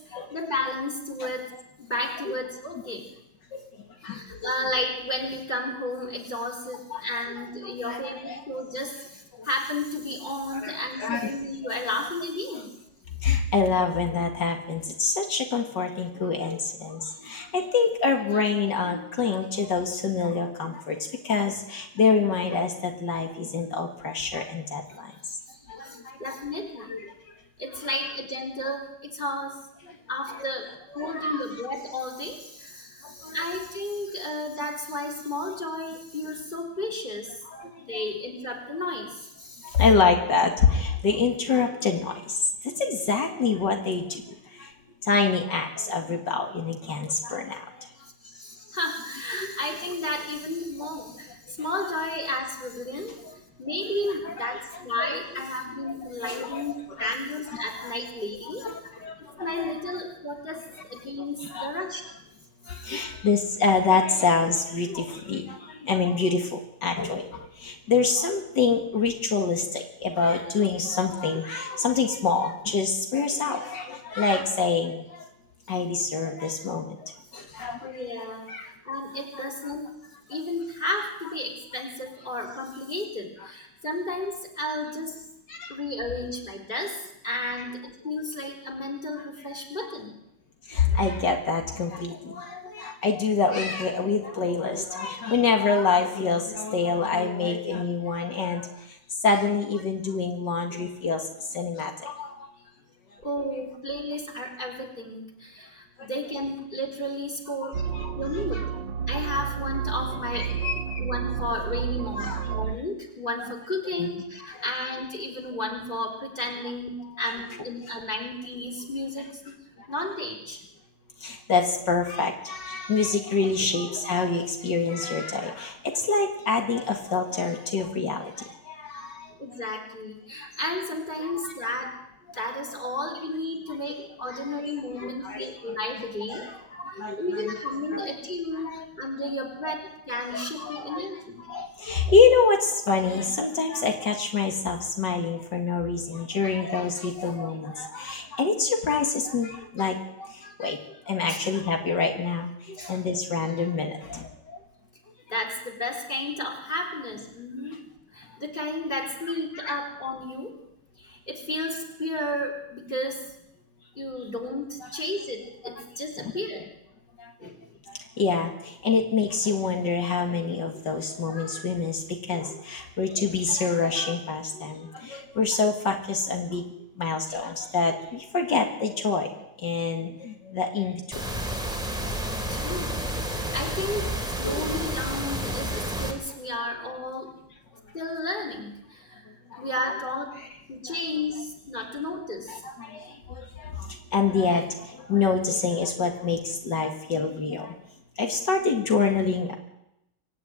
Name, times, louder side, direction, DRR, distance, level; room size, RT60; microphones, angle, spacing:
voice 1, 0.0-3.1 4.0-12.7 25.3-27.0 27.6-29.6 30.1-30.7 30.9-37.3 37.8-39.8 48.2-53.2 53.6-58.7 59.4-62.0 62.9-63.0 77.8-79.9 80.3-85.2 85.7-90.2 103.2-107.8 108.2-108.6 109.1-110.5 111.0-119.6 119.9-120.6 123.6-123.7 129.4-131.9 132.3-136.6 137.2-141.5 151.3-151.4 152.7-152.9 155.3-157.8 158.1-160.5 161.0-163.3 164.0-166.6 167.4-167.6 182.5-187.3 187.9-189.2 189.6-190.4 190.7-192.6, left 2 dB, 25° left, 0 dB, 4.1 m, -33 dB
voice 2, 4.0-4.5 6.9-7.0 7.9-8.4 9.4-9.5 10.5-11.3 11.6-11.8 12.5-12.6 13.2-21.0 21.2-25.1 25.7-26.2 26.9-27.1 29.9-30.0 30.3-30.5 30.9-31.4 33.0-33.4 37.4-38.1 39.6-44.7 45.0-47.9 49.4-49.5 53.9-54.6 55.0-55.1 56.2-57.1 57.8-57.9 58.6-59.7 61.4-61.7 62.7-75.3 75.7-78.7 79.3-79.4 83.4-83.5 85.5-85.8 90.7-98.9 99.2-102.5 106.0-106.1 107.9-108.1 108.5-108.7 110.3-111.0 112.1-112.6 114.0-114.1 119.8-119.9 121.2-129.4 131.2-131.5 134.3-134.4 135.0-135.8 136.5-137.6 137.9-138.1 138.6-138.9 139.6-139.8 140.3-141.1 141.5-154.6 159.5-159.8 166.2-166.3 167.2-167.5 167.9-176.6 177.0-179.3 179.6-181.5 182.0-182.6 184.4-184.8 189.5-189.7 190.9-191.0 192.5-197.8 198.2-199.6, left 5 dB, 80° left, 3 dB, 2.4 m, -26 dB
sound 1, 107.7-112.8, right 8 dB, 85° right, 1.6 m, -30 dB
sound 2, 181.1-186.1, equal, ahead, 2.9 m, -30 dB
24.0 x 11.5 x 9.4 m, 0.82 s
omnidirectional pair, 1.9 m